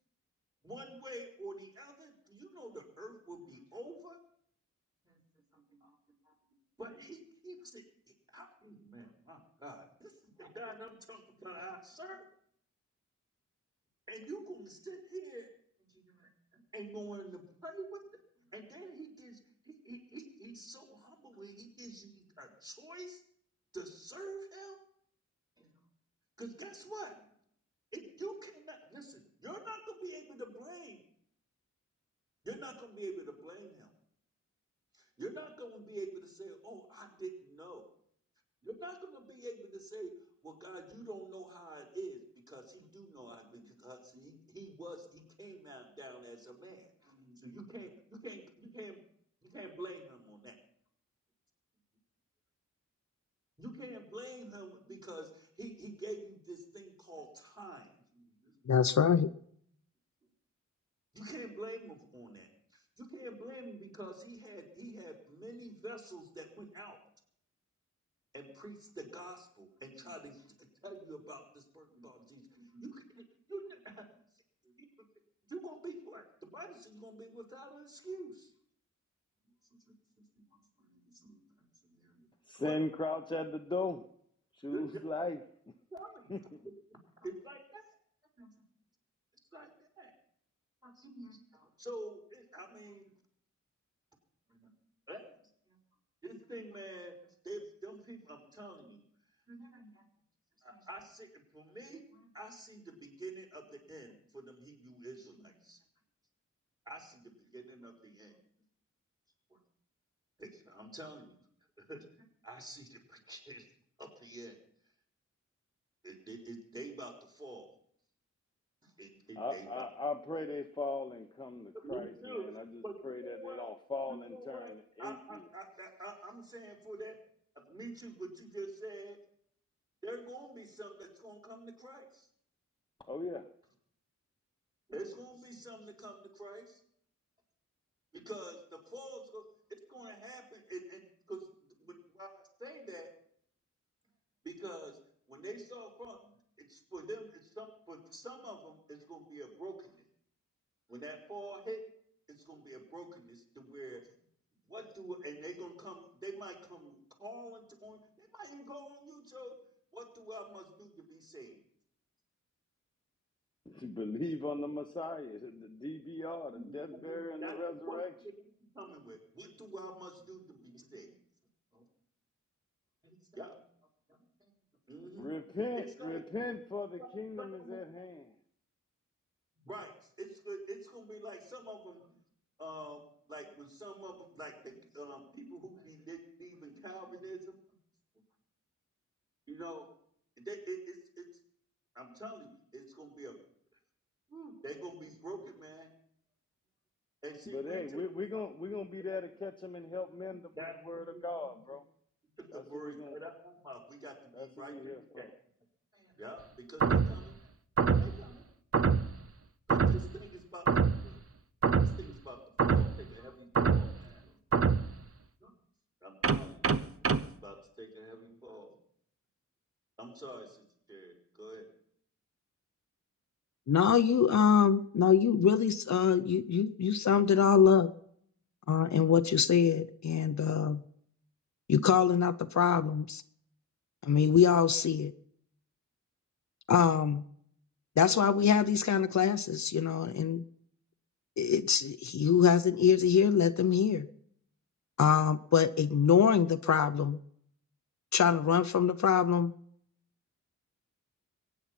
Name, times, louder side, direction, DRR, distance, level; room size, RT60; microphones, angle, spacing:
voice 1, 0.6-4.2 5.0-5.2 5.5-6.0 6.2-12.3 14.1-15.5 15.8-19.4 19.6-23.2 23.7-24.8 25.6-25.7 26.4-27.2 27.9-31.0 32.4-33.9 34.9-37.9 38.6-40.1 40.4-49.0 49.4-50.6 53.6-58.5 61.1-67.0 68.3-74.1 74.6-74.9 75.5-78.5 79.4-79.8 80.4-80.5 80.8-82.3 82.6-82.8 84.7-85.0 85.9-86.4 86.9-87.9 88.4-88.5 89.5-90.1 90.8-93.1 94.5-94.7 95.1-95.4 95.7-95.8 96.2-99.0 99.5-100.0 100.6-105.8 106.9-108.4 109.5-109.6 110.4-111.4 111.8-113.7 114.0-114.6 116.0-117.7 118.8-119.9 121.8-123.6 124.1-124.7 125.0-127.2 127.6-129.2 130.0-132.3 134.9-136.8 138.1-139.4 139.7-143.1 144.4-145.0 145.3-146.3 146.6-150.0 150.9-151.8 152.3-154.1 154.6-159.6 159.9-161.6 166.5-167.6 167.9-168.3 168.6-171.2 171.7-171.9 173.0-173.6 174.1-174.5 174.9-175.3 175.8-176.2 177.0-177.1 177.4-177.8 179.6-182.2 182.6-183.0 183.3-187.8 189.5-189.9 190.4-191.3 191.9-193.4 194.3-195.9 197.2-198.0 200.5-201.4 202.4-205.3 205.9-207.5 207.9-208.5 209.7-210.7 211.0-211.2 211.8-212.4 212.6-214.4 215.4-215.5 216.0-217.1 217.4-218.8 220.0-221.7, right 1 dB, 15° right, 2 dB, 4.2 m, -48 dB
voice 2, 58.7-59.3 223.7-227.9 228.7-230.8 231.7-233.2 234.0-235.1 236.7-237.2 238.0-240.4 241.4-244.1 245.0-247.2 248.1-249.5, left 7 dB, 65° left, 12 dB, 0.6 m, -25 dB
voice 3, 82.5-84.0 84.5-85.4 86.3-86.6 119.4-125.5 133.1-133.5 163.7-168.1 175.2-178.3 197.5-200.5 200.8-201.8 202.5-203.2 204.3-205.3, left 2 dB, 15° left, 5 dB, 0.9 m, -39 dB
sound 1, 206.8-207.2 207.8-208.2 208.7-209.2 209.7-210.1 210.7-211.1 211.6-212.0 212.6-213.0 213.5-214.0 214.5-214.9 216.2-217.2, right 5 dB, 50° right, 0.8 m, -26 dB
23.0 x 9.7 x 5.8 m, 0.66 s
wide cardioid pair, 110°, 30 cm